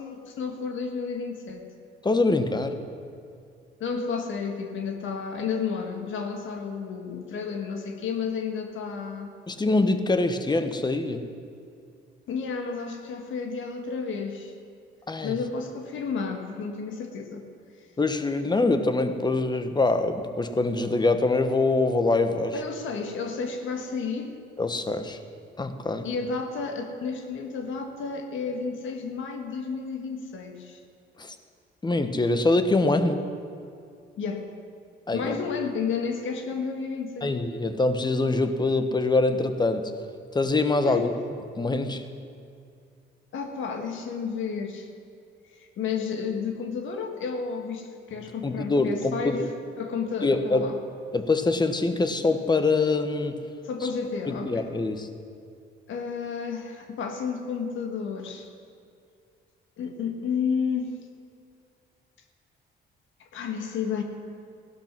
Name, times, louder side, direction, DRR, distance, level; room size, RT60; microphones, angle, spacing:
voice 1, 0.0-1.6 3.8-9.3 12.3-14.5 15.2-17.5 22.5-24.3 26.0-30.8 34.2-34.5 35.1-37.3 40.8-41.1 43.3-44.9 45.6-49.5 49.8-50.8 53.6-54.7 55.9-58.5 59.8-61.0 63.2-64.0, left 5 dB, 75° left, 4 dB, 1.6 m, -31 dB
voice 2, 2.0-2.8 9.5-11.2 15.1-15.4 18.0-22.5 24.6-25.2 25.6-26.1 31.2-31.3 31.8-33.2 35.1-35.4 37.2-39.9 40.3-41.1 41.6-42.0 48.4-49.5 50.2-50.7 51.1-53.4 54.3-55.1, left 3 dB, 20° left, 8 dB, 1.2 m, -24 dB
16.5 x 11.5 x 6.1 m, 2.4 s
cardioid pair, 90°, 20 cm